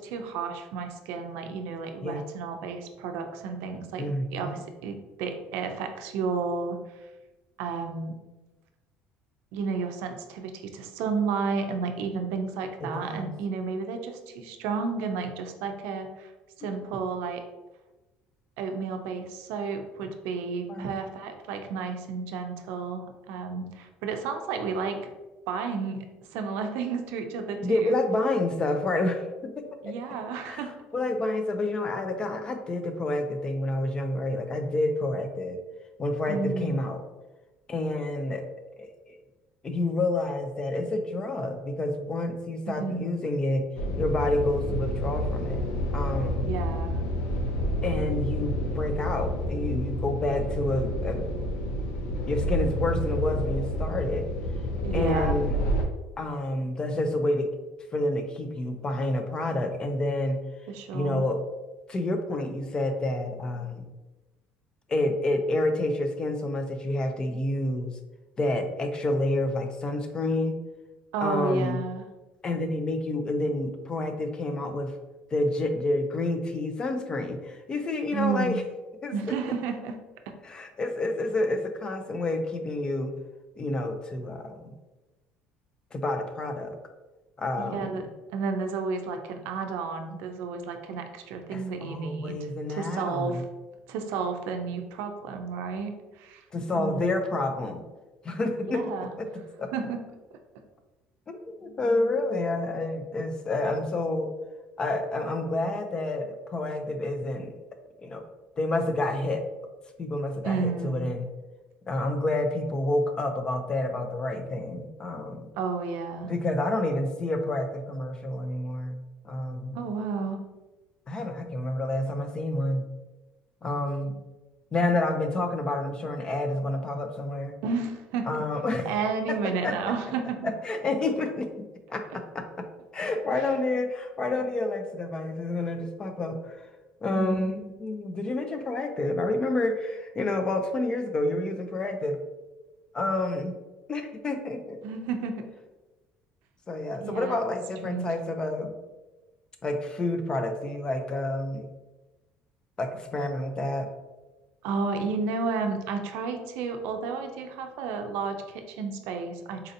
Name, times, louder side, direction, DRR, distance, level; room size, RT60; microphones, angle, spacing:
voice 1, 0.0-7.1 7.6-8.1 9.5-16.3 16.6-17.4 18.6-25.1 25.5-26.0 26.3-28.0 29.8-30.7 36.3-36.8 42.7-43.1 46.4-47.0 54.8-55.4 60.7-61.3 71.1-72.0 78.1-78.6 79.1-80.0 80.3-80.4 87.6-88.0 88.3-93.4 93.9-96.4 96.8-97.0 98.7-99.1 99.7-100.0 110.4-111.1 115.6-116.3 119.7-120.4 127.6-128.4 128.8-130.5 133.3-133.4 137.1-137.3 144.8-145.5 147.0-147.4 147.8-148.1 154.6-159.7, right 5 dB, 85° right, 6 dB, 0.4 m, -32 dB
voice 2, 4.0-4.6 12.8-13.3 16.6-16.7 20.7-20.9 27.6-29.9 30.4-35.6 36.0-37.0 37.7-38.4 38.8-39.2 39.6-43.7 44.0-45.7 45.9-46.5 47.8-51.3 52.3-54.3 54.9-55.6 56.2-57.5 57.9-60.4 60.9-61.4 61.9-63.9 64.9-67.9 68.4-70.6 71.2-71.8 72.4-74.9 75.3-78.6 79.0-79.1 80.4-83.1 83.6-84.7 85.9-86.7 87.4-88.1 91.5-93.4 96.5-97.8 98.2-99.7 101.3-104.3 104.8-107.5 108.0-108.2 108.6-109.4 110.0-111.2 111.9-115.5 116.2-119.8 121.1-122.8 123.6-124.1 124.7-127.5 128.3-128.9 129.3-130.0 130.4-132.7 132.9-136.6 137.0-142.2 142.9-143.6 143.9-144.8 146.7-148.7 149.6-151.7 152.8-153.9, left 2 dB, 20° left, 6 dB, 0.3 m, -29 dB
sound 1, 43.7-55.8, equal, 85° left, 0.4 m, -29 dB
4.0 x 2.6 x 2.6 m, 1.1 s
cardioid pair, 155°, 4 cm